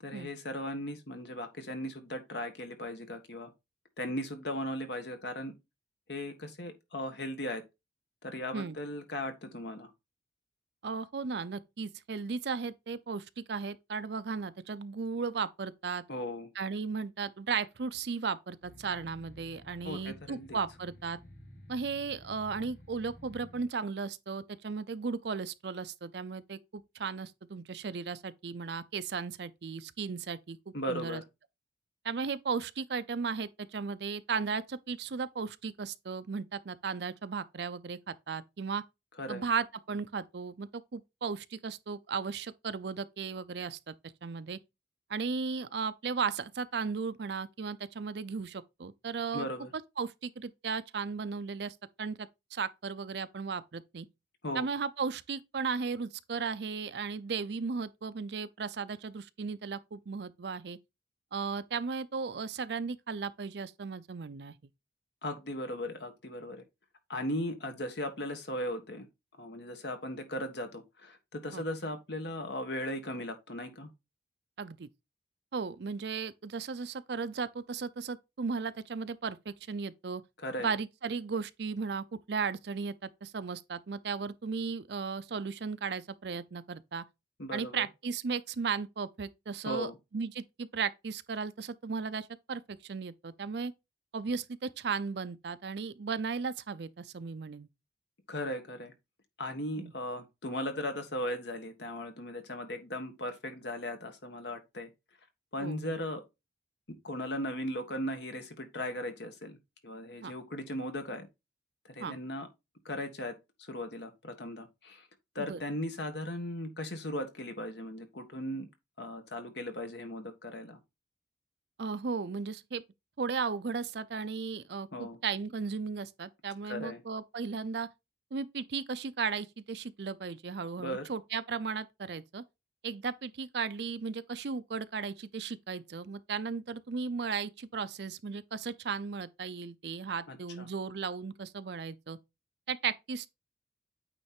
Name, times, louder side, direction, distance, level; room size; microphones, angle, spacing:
voice 1, 0.0-3.5 4.0-5.5 6.1-7.6 8.2-9.9 16.1-16.5 19.8-20.6 30.7-31.2 39.2-39.4 49.3-49.7 54.4-54.7 65.2-66.6 67.1-69.1 69.4-73.9 80.4-80.7 87.4-87.9 89.6-90.0 98.3-98.9 99.4-104.9 105.5-106.2 107.0-109.6 109.8-111.3 111.9-112.5 112.8-115.1 115.3-118.7 119.0-120.8 124.9-125.2 126.7-127.0 130.8-131.1 140.3-140.7, left 1 dB, 70° left, 1.5 m, -37 dB
voice 2, 10.8-16.0 16.6-21.2 21.7-31.2 32.0-38.8 39.3-43.9 44.2-44.6 45.1-49.5 50.0-54.1 54.5-60.8 61.3-64.5 71.5-71.6 74.6-74.9 75.5-80.2 80.6-87.0 87.5-93.7 94.1-97.7 99.8-99.9 105.6-106.0 110.2-110.3 112.0-112.2 115.4-115.6 121.8-122.8 123.2-127.9 128.3-132.4 132.8-142.2 142.7-143.3, right 5 dB, 65° right, 0.5 m, -36 dB
sound 1, 18.6-23.6, left 1 dB, 50° left, 1.7 m, -53 dB
8.9 x 3.2 x 4.3 m
head